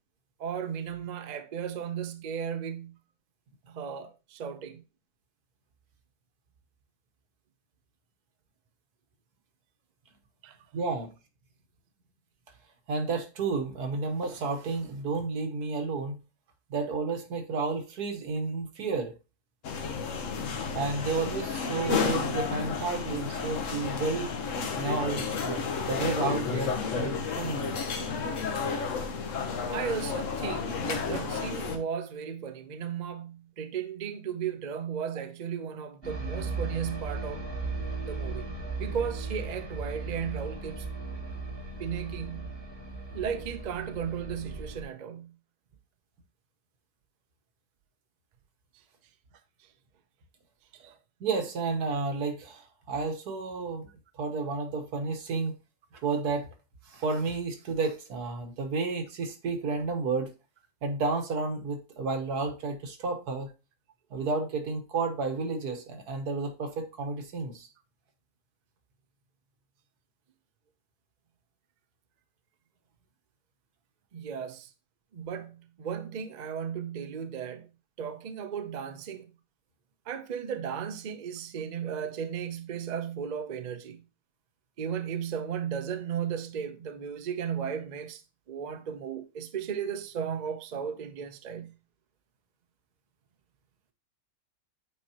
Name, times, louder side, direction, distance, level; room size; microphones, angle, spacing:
voice 1, 0.4-3.0 3.7-4.8 10.4-10.6 29.7-37.5 38.1-38.5 38.8-40.9 41.8-42.5 43.1-45.3 50.7-51.0 74.1-74.7 75.1-77.7 78.0-79.3 80.1-84.0 84.8-88.2 88.5-91.7, right 7 dB, 60° right, 0.4 m, -35 dB
voice 2, 10.7-11.1 12.9-16.1 16.7-19.1 20.7-24.3 24.8-27.6 51.2-53.9 54.1-55.6 56.0-56.5 56.9-60.3 60.8-63.5 64.1-67.7, right 4 dB, 75° right, 1.7 m, -31 dB
sound 1, 19.6-31.8, left 5 dB, 55° left, 1.2 m, -32 dB
sound 2, 36.0-44.8, right 3 dB, 35° right, 3.4 m, -36 dB
8.5 x 4.2 x 2.9 m
omnidirectional pair, 1.7 m